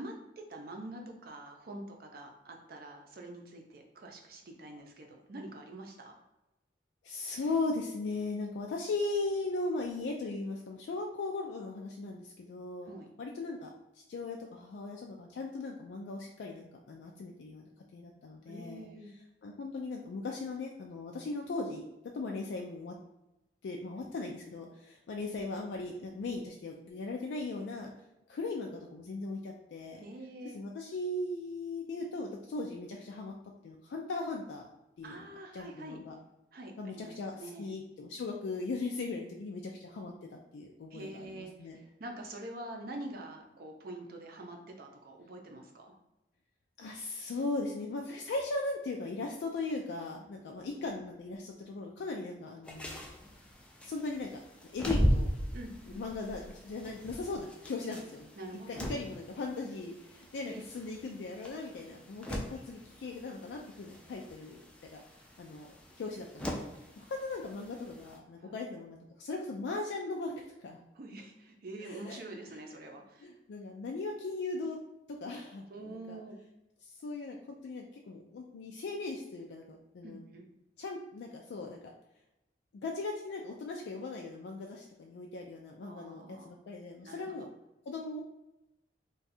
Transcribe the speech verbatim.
マってた漫画とか本とかがあったら、それについて詳しく知りたいんですけど、何かありました？そうですね。なんか私の、ま、家と言いますか、ま、小学校頃の話なんですけど、はい。割となんか父親とか母親とかがちゃんとなんか漫画をしっかりなんかあの集めてるような家庭だったのえで、え。あのほんとになんか昔のね、あの私の当時だと、ま、連載も終わってま、終わってはないんですけど、ま、連載はあんまりなんかメインとしてやられてないような古い漫画とかも全然置いてあって、そうですね、へえ。私で言うと、だ当時めちゃくちゃハマったっていうのが、ハンターハンターっていうなんかああ、ジャンはいはい。プの漫画はい、がめちゃくちゃ好ありますね。きって、もう小学よねん生ぐらいの時にめちゃくちゃハマってたっていう覚えがありへえ。ますね。なんかそれは何がこうポイントでハマってたとか覚えてますか？あ、そうですね。ま、最初はなんていうか、イラストというか、なんか、ま、一家のなんかイラストってところがかなりなんかあの、そんなになんか、エグいこうんう、うん。漫画がじゃななさそうな表紙なんですよ。いかいなるほど。かにもなんかファンタジーでなんか進んでいくんだろうなみたいな、模型の発系なのかなっていう風なタイトルてか、あの、表紙だったんですけど、他のなんか漫画とかが、なんか置かれてた漫画とか、それこそ麻雀の漫画とかほえ、ええ、面白いですね、それは。なんか、なにわ金融堂とか、ほなんか、お。そういうなんかほんとになんか結構もう、ほんとに青年誌というか、なんか、あの、うんうん。ちゃんなんかそう、なんか、ガチガチになんか大人しか読まないような漫画雑誌とかに置いてあるような漫画のやつばっかりで、ああ、それはもうなるほど。子供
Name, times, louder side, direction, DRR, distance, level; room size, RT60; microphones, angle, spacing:
voice 1, 0.0-6.1 12.9-13.1 18.5-19.1 30.0-30.6 35.0-36.0 36.5-37.7 40.9-45.9 50.6-50.9 55.5-56.0 58.4-58.8 60.4-60.6 68.4-68.6 70.9-73.3 75.7-76.4 80.0-80.5 85.8-86.5 87.0-87.5, right 1 dB, 55° right, 2 dB, 0.5 m, -46 dB
voice 2, 7.0-12.9 13.2-18.9 19.4-21.8 22.1-22.9 23.6-27.9 28.3-30.1 30.5-33.3 33.6-34.7 35.0-35.2 35.5-36.1 36.8-41.8 46.8-53.0 53.8-54.4 54.7-55.3 55.9-58.3 58.7-65.0 65.4-66.7 67.0-70.8 71.8-72.2 73.2-74.8 75.1-76.2 76.8-77.4 77.6-80.3 80.8-81.9 82.8-87.5 87.9-88.2, left 3 dB, 80° left, 1 dB, 0.3 m, -38 dB
sound 1, 52.7-68.2, equal, 5° left, 0.4 m, -38 dB
2.6 x 2.3 x 4.0 m, 0.92 s
head